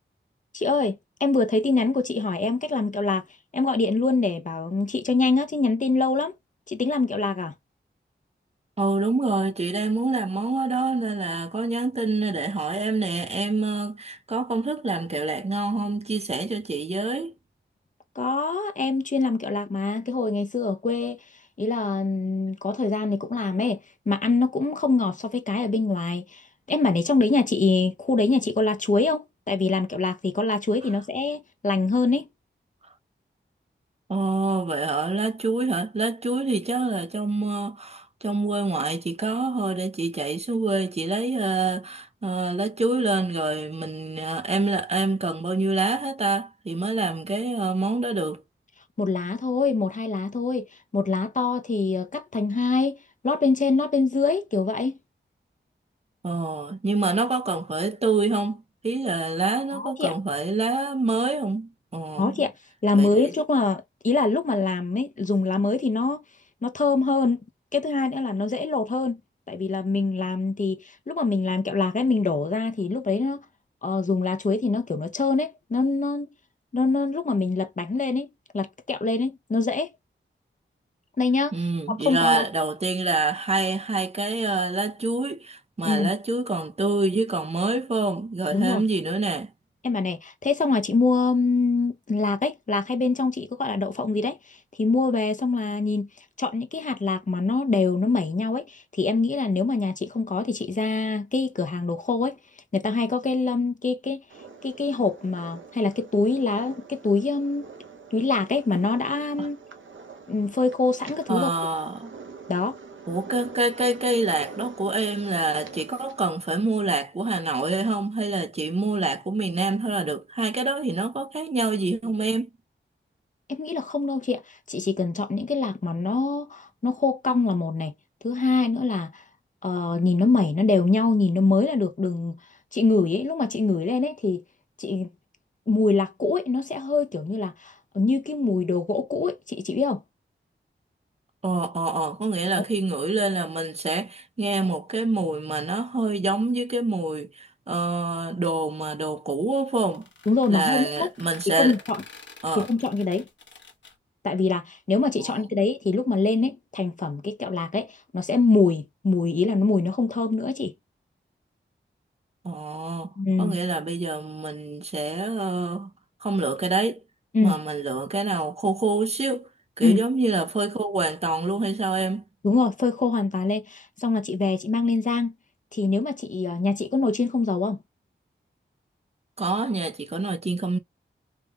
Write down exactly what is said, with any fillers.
Chị ơi, em vừa thấy tin nhắn của chị hỏi em cách làm kẹo lạc. Em gọi điện luôn để bảo chị cho nhanh á, chứ nhắn tin lâu lắm. Chị tính làm kẹo lạc à? Ừ đúng rồi, chị đang muốn làm món đó đó nên là có nhắn tin để hỏi em nè, em ờ, có công thức làm kẹo lạc ngon không? Chia sẻ cho chị với. Có, em chuyên làm kẹo lạc mà. Cái hồi ngày xưa ở quê, ý là ừm, có thời gian thì cũng làm ấy. Mà ăn nó cũng không ngọt so với cái ở bên ngoài. Em bảo đấy trong đấy nhà chị, khu đấy nhà chị có lá chuối không? Tại vì làm kẹo lạc thì có lá chuối thì nó sẽ lành hơn ấy. Ờ, vậy hả? Lá chuối hả? Lá chuối thì chắc là trong ờ, trong quê ngoại chị có thôi, để chị chạy xuống quê chị lấy ờ, ờ, lá chuối lên rồi mình ờ, em là em cần bao nhiêu lá hết ta thì mới làm cái ờ, món đó được. Một lá thôi, một hai lá thôi. Một lá to thì ờ, cắt thành hai, lót bên trên, lót bên dưới, kiểu vậy. Ờ, nhưng mà nó có cần phải tươi không? Ý là lá nó Có có chị ạ. cần phải lá mới không? Ờ, Có chị ạ, lá vậy mới thì. lúc là ý là lúc mà làm ấy dùng lá mới thì nó nó thơm hơn. Cái thứ hai nữa là nó dễ lột hơn. Tại vì là mình làm thì lúc mà mình làm kẹo lạc ấy mình đổ ra thì lúc đấy nó ờ, dùng lá chuối thì nó kiểu nó trơn ấy, nó nó nó, nó lúc mà mình lật bánh lên ấy, lật cái kẹo lên ấy, nó dễ. Đây nhá. Ừ, Còn vậy không có. là đầu tiên là hai hai cái ờ, lá chuối, mà Ừ, lá chuối còn tươi với còn mới phải không? Rồi đúng rồi. thêm gì nữa nè? Em bảo này, thế xong là chị mua ừm, lạc ấy, lạc hay bên trong chị có gọi là đậu phộng gì đấy, thì mua về xong là nhìn, chọn những cái hạt lạc mà nó đều nó mẩy nhau ấy, thì em nghĩ là nếu mà nhà chị không có thì chị ra cái cửa hàng đồ khô ấy, người ta hay có cái lâm cái cái cái cái hộp mà hay là cái túi lá, cái túi ừm, túi lạc ấy mà nó đã ừm, phơi khô sẵn các thứ rồi Ờ, đó. ủa cái cái cái cây lạc đó của em là chị có cần phải mua lạc của Hà Nội hay không? Hay là chị mua lạc của miền Nam thôi là được? Hai cái đó thì nó có khác nhau gì không em? Em nghĩ là không đâu chị ạ. Chị chỉ cần chọn những cái lạc mà nó nó khô cong là một này. Thứ hai nữa là ờ, nhìn nó mẩy nó đều nhau, nhìn nó mới là được. Đừng, chị ngửi ấy, lúc mà chị ngửi lên ấy thì chị, mùi lạc cũ ấy nó sẽ hơi kiểu như là như cái mùi đồ gỗ cũ ấy, chị chị biết không? Ờ, ờ, ờ, có nghĩa là khi ngửi lên là mình sẽ nghe một cái mùi mà nó hơi giống với cái mùi ờ, đồ mà đồ cũ á, phải không? Đúng rồi, mà hơi Là mất mốc, mình thì sẽ. không chọn, thì ờ không chọn cái đấy. Tại vì là nếu mà chị chọn cái đấy thì lúc mà lên ấy, thành phẩm cái kẹo lạc ấy nó sẽ mùi, mùi ý là nó mùi nó không thơm nữa chị. ờ, có Ừ. nghĩa là bây giờ mình sẽ ờ, không lựa cái đấy, Ừ. mà mình lựa cái nào khô khô xíu, kiểu Ừ. giống như là phơi khô hoàn toàn luôn hay sao em? Đúng rồi, phơi khô hoàn toàn lên. Xong là chị về chị mang lên rang. Thì nếu mà chị, ờ, nhà chị có nồi chiên không dầu không? Có, nhà chị có nồi chiên không.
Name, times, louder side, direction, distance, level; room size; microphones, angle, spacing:
voice 1, 0.5-3.2 3.5-6.3 6.7-7.5 18.2-21.2 21.6-23.8 24.1-32.3 49.0-50.7 50.9-53.0 53.2-55.0 59.7-60.1 62.1-62.5 62.8-66.2 66.6-67.4 67.7-69.2 69.5-73.4 73.8-76.3 76.7-79.9 81.2-81.5 82.0-82.4 85.8-86.1 88.5-88.8 89.8-94.4 94.8-96.1 96.4-102.4 102.7-104.2 104.6-107.7 108.1-109.6 110.3-111.5 112.5-112.7 123.5-127.9 128.2-129.2 129.6-132.3 132.7-134.4 134.8-135.1 135.7-140.0 142.6-142.7 150.3-151.1 151.5-152.0 152.5-153.3 154.2-160.7 163.2-163.6 167.3-167.6 169.8-170.0 172.4-175.3 175.7-177.8, left 3 dB, 40° left, 0.8 m, -24 dB
voice 2, 8.8-17.3 34.1-48.4 56.2-62.4 62.9-63.3 81.5-89.5 109.4-109.5 111.3-112.1 113.1-122.5 141.4-150.1 150.5-151.7 152.4-152.7 155.2-155.4 162.4-163.1 163.4-165.9 166.2-167.0 167.4-169.5 169.8-172.2 179.4-180.8, right 3 dB, 35° right, 0.7 m, -26 dB
sound 1, 104.3-116.3, right 5 dB, 80° right, 0.8 m, -45 dB
sound 2, 149.8-153.9, left 4 dB, 65° left, 1.2 m, -48 dB
3.5 x 3.4 x 2.3 m
wide cardioid pair, 90°, 20 cm